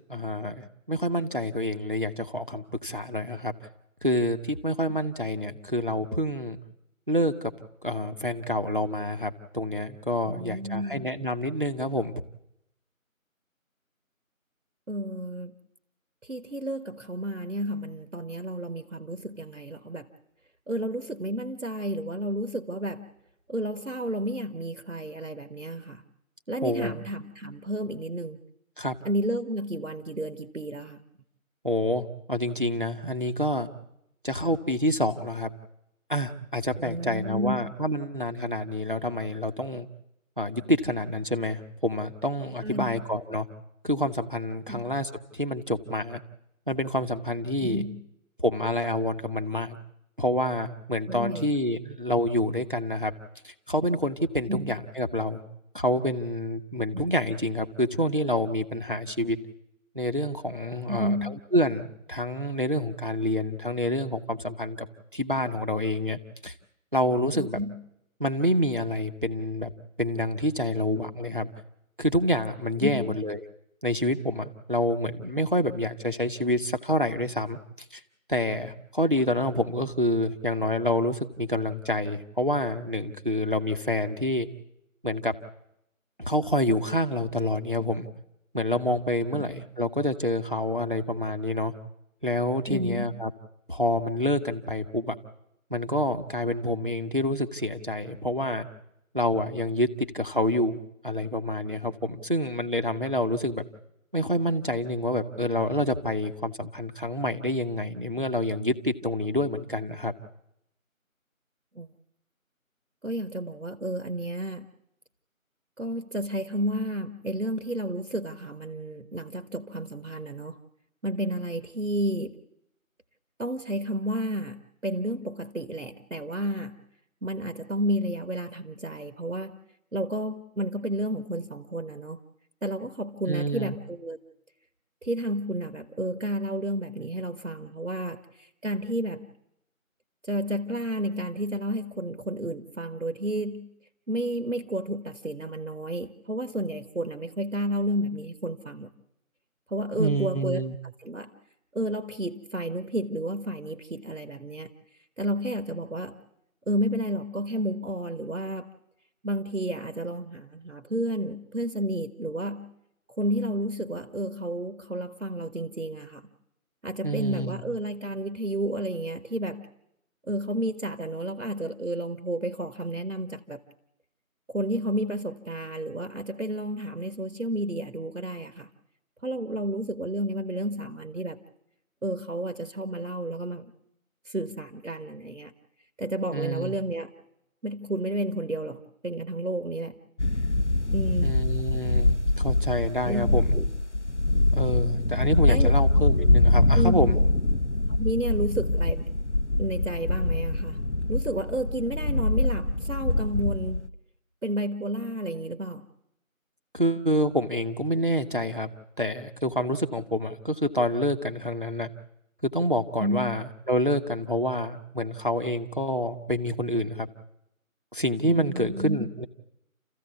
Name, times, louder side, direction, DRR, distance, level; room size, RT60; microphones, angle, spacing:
voice 1, 0.1-3.5 4.0-6.6 7.1-7.5 7.8-12.2 26.6-26.9 28.8-28.9 31.6-33.7 34.2-35.5 36.1-39.9 40.4-43.5 43.8-46.2 46.7-47.9 48.4-49.8 50.2-53.1 53.4-55.4 55.7-59.4 59.9-64.9 65.1-66.5 66.9-67.6 68.2-69.7 70.0-71.5 72.0-73.4 73.8-77.6 77.9-78.0 78.3-84.5 85.0-85.3 86.2-88.1 88.5-91.7 92.2-93.3 93.7-95.1 95.7-98.7 99.1-100.8 101.0-103.6 104.1-110.1 133.3-133.7 150.0-150.8 167.0-167.6 186.3-186.7 191.2-193.5 194.5-197.2 206.7-208.7 209.0-211.9 212.4-217.1 217.9-219.3, left 1 dB, 40° right, 8 dB, 1.3 m, -27 dB
voice 2, 10.3-11.1 14.9-15.5 16.2-20.1 20.7-23.1 23.5-26.0 26.5-28.4 29.0-31.0 36.8-37.6 42.6-42.9 44.7-44.9 47.6-48.0 51.1-51.5 54.5-54.7 56.9-57.0 60.9-61.4 67.3-67.7 72.8-73.1 89.3-89.5 92.7-93.1 111.7-111.9 113.0-114.6 115.8-120.6 121.0-122.4 123.4-126.8 127.2-129.6 129.9-132.2 132.6-134.2 135.0-139.3 140.2-143.7 144.1-148.9 149.7-150.6 151.0-151.3 151.7-154.7 155.2-156.2 156.7-158.7 159.2-162.7 163.2-166.2 166.8-169.7 170.3-173.6 174.5-178.7 179.2-181.4 182.0-183.7 184.2-185.5 186.0-187.1 187.6-189.9 190.9-191.4 193.0-193.7 195.5-195.7 196.7-197.1 198.0-199.0 199.6-200.8 201.1-203.8 204.4-205.8 213.0-213.4 218.3-219.1, right 1 dB, 70° right, 8 dB, 1.7 m, -31 dB
sound 1, 190.2-203.9, left 2 dB, 55° left, 0.8 m, -23 dB
29.0 x 15.0 x 8.3 m, 0.82 s
figure-of-eight pair, 180°, 42 cm